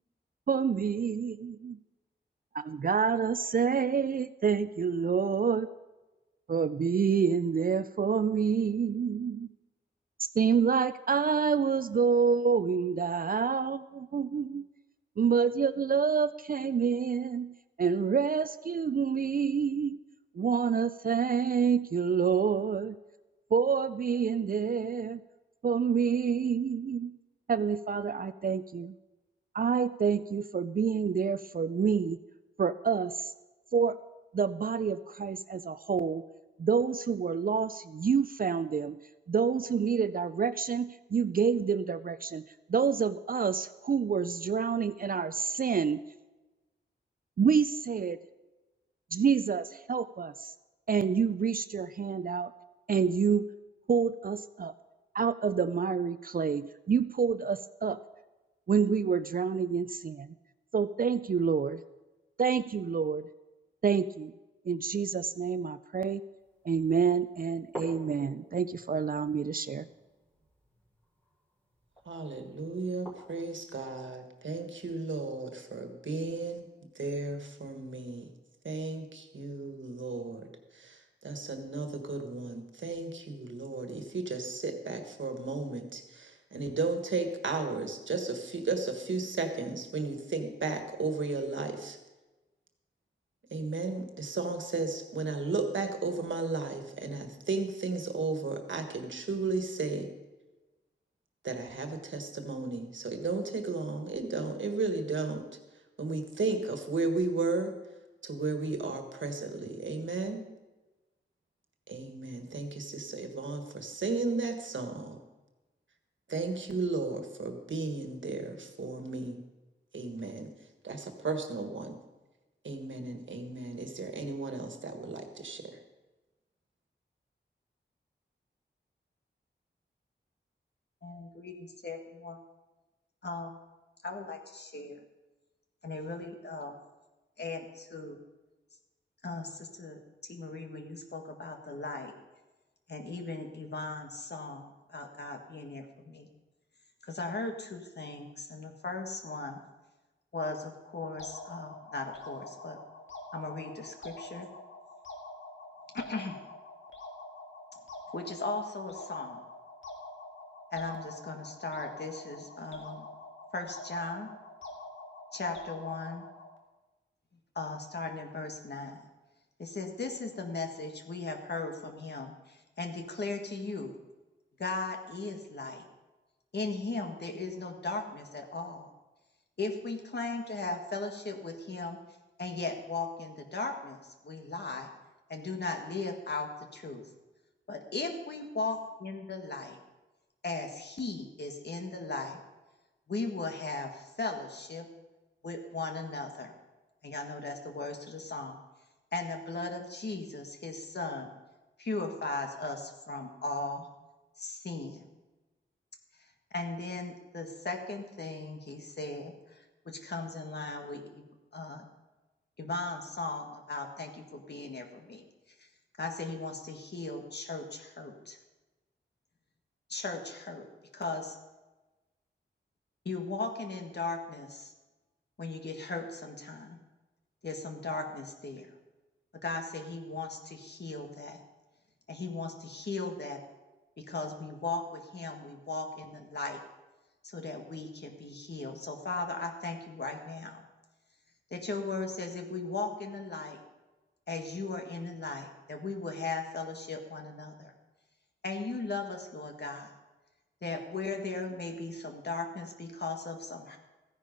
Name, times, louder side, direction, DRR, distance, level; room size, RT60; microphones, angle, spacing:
voice 1, 0.5-1.8 2.5-5.7 6.5-9.5 10.4-14.7 15.2-20.0 20.3-23.0 23.5-25.2 25.6-27.2 27.5-28.9 29.5-32.2 32.6-33.3 33.7-34.0 34.3-36.2 36.6-39.0 39.3-42.4 42.7-46.0 47.4-48.2 49.1-50.5 50.9-52.5 52.9-53.5 53.9-54.7 55.1-58.0 58.7-60.3 60.7-61.8 62.4-63.3 63.8-64.3 64.7-66.2 66.6-69.9, right 6 dB, 50° right, 14 dB, 0.4 m, -28 dB
sound 1, 66.4-66.5 67.0-67.1 67.6-73.5, equal, 10° left, 4.0 m, -48 dB
voice 2, 72.1-76.7 77.0-78.3 78.6-80.5 80.8-92.0 93.5-100.1 101.4-105.4 106.0-107.7 108.2-110.4 111.9-115.2 116.3-119.4 119.9-120.5 120.8-122.0 122.6-125.7, right 3 dB, 85° right, 6 dB, 1.5 m, -34 dB
voice 3, 131.0-132.4 133.2-133.6 134.0-135.0 135.8-136.8 137.4-138.2 139.2-142.1 142.9-146.3 147.0-149.6 150.3-152.8 153.3-154.5 155.9-156.4 158.1-159.4 160.7-163.1 163.5-164.3 165.3-166.3 167.6-169.1 169.6-174.0 174.6-175.9 176.5-178.9 179.6-182.0 182.4-184.9 185.3-187.1 187.7-189.8 190.4-192.4 193.1-194.9 195.4-196.5 197.0-198.6 199.1-201.3 201.8-203.9 204.4-205.1 206.5-211.8 212.6-215.2 216.0-218.4 219.9-220.7 220.9-221.4 223.1-224.7 225.4-226.8 227.4-228.7 229.4-231.4 232.1-233.4 234.0-236.6 237.2-240.6 241.5-243.6 244.3-247.7 248.4-249.9 250.6-253.8, left 3 dB, 60° left, 4 dB, 1.7 m, -37 dB
sound 2, 151.2-166.6, left 2 dB, 90° left, 1.9 m, -46 dB
15.0 x 10.0 x 5.3 m, 1.1 s
wide cardioid pair, 95°, 19 cm